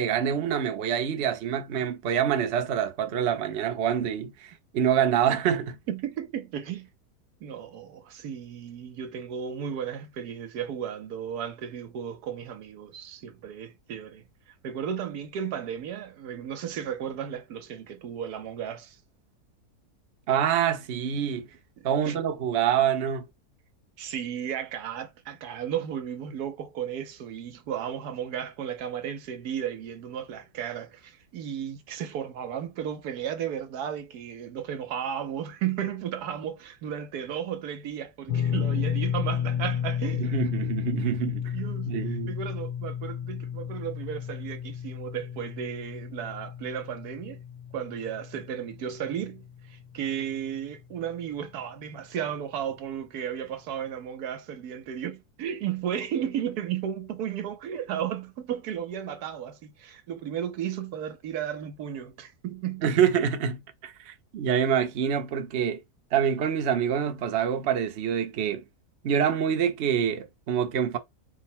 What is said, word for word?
gane una me voy a ir y así me, me podía amanecer hasta las cuatro de la mañana jugando y, y no ganaba. No, sí, yo tengo muy buenas experiencias jugando antes videojuegos con mis amigos, siempre es chévere. Recuerdo también que en pandemia, re- no sé si recuerdas la explosión que tuvo el Among Us. Ah, sí, todo el mundo lo jugaba, ¿no? Sí, acá, acá nos volvimos locos con eso y jugábamos Among Us con la cámara encendida y viéndonos las caras. Y se formaban, pero peleas de verdad, de que nos enojábamos, nos emputábamos durante dos o tres días porque lo habían ido a matar. Dios, me Sí. acuerdo, me acuerdo, de que- me acuerdo de la primera salida que hicimos después de la plena pandemia, cuando ya se permitió salir, que un amigo estaba demasiado enojado por lo que había pasado en Among Us el día anterior y fue y le dio un puño a otro porque lo habían matado así. Lo primero que hizo fue dar- ir a darle un puño. Ya me imagino, porque también con mis amigos nos pasaba algo parecido de que yo era muy de que como que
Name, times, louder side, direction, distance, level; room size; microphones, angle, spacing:
voice 1, 0.0-5.8 20.3-21.5 21.8-23.3 40.1-41.5 41.9-42.3 62.8-65.8 66.1-68.6 69.0-71.0, right 8 dB, 55° right, 0.8 m, -26 dB
voice 2, 5.9-6.9 7.4-19.0 21.8-22.2 24.0-40.3 40.6-40.7 41.5-47.4 47.7-62.8, right 9 dB, 75° right, 1.2 m, -34 dB
sound 1, 38.3-50.5 50.8-51.0 52.7-52.8, left 9 dB, 80° left, 1.5 m, -32 dB
4.4 x 2.1 x 4.3 m
omnidirectional pair, 1.7 m